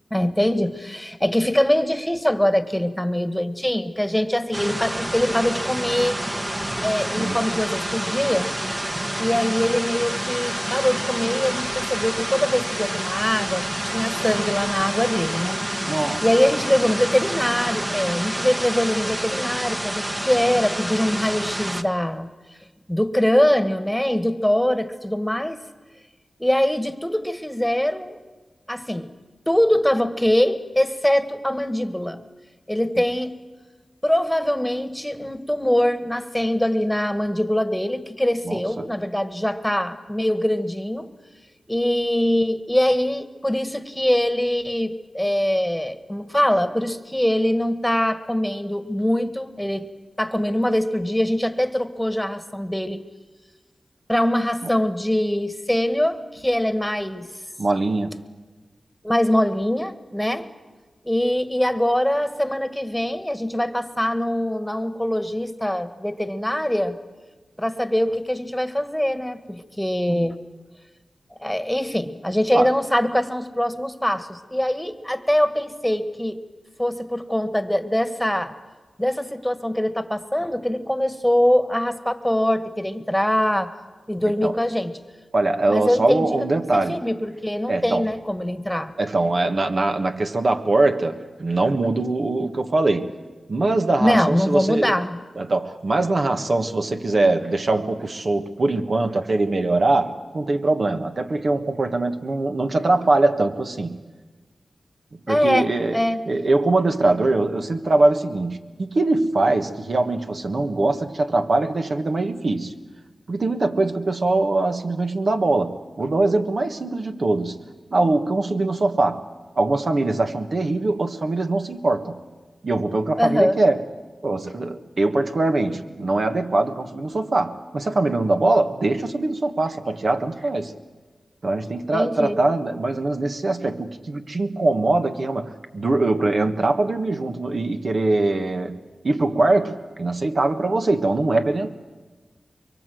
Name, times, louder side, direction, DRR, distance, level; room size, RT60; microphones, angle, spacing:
voice 1, 0.1-6.2 6.8-8.5 9.2-15.6 16.2-22.3 22.9-25.6 26.4-28.2 28.7-29.1 29.5-32.2 32.7-33.4 34.0-41.1 41.7-49.9 50.2-53.0 54.1-57.3 59.0-60.5 61.0-67.0 67.6-70.4 71.4-76.4 76.8-78.5 79.0-83.7 84.1-84.9 85.7-86.4 86.7-88.9 94.0-95.2 105.3-106.2 123.2-123.6 131.9-132.4, left 1 dB, 5° left, 10 dB, 1.6 m, -23 dB
sound 1, 4.5-21.8, right 1 dB, 25° right, 1.3 m, -28 dB
voice 2, 15.8-16.3 38.4-38.9 57.6-58.2 70.1-70.3 72.5-72.7 84.4-84.5 85.3-87.0 87.7-88.1 89.0-93.1 93.5-95.0 95.3-104.0 105.3-112.7 113.3-117.6 117.9-119.2 119.6-122.2 122.6-123.8 124.2-130.7 131.4-138.8 139.0-141.7, right 2 dB, 65° right, 6 dB, 1.6 m, -22 dB
24.0 x 23.5 x 7.9 m, 1.3 s
cardioid pair, 45°, 0 cm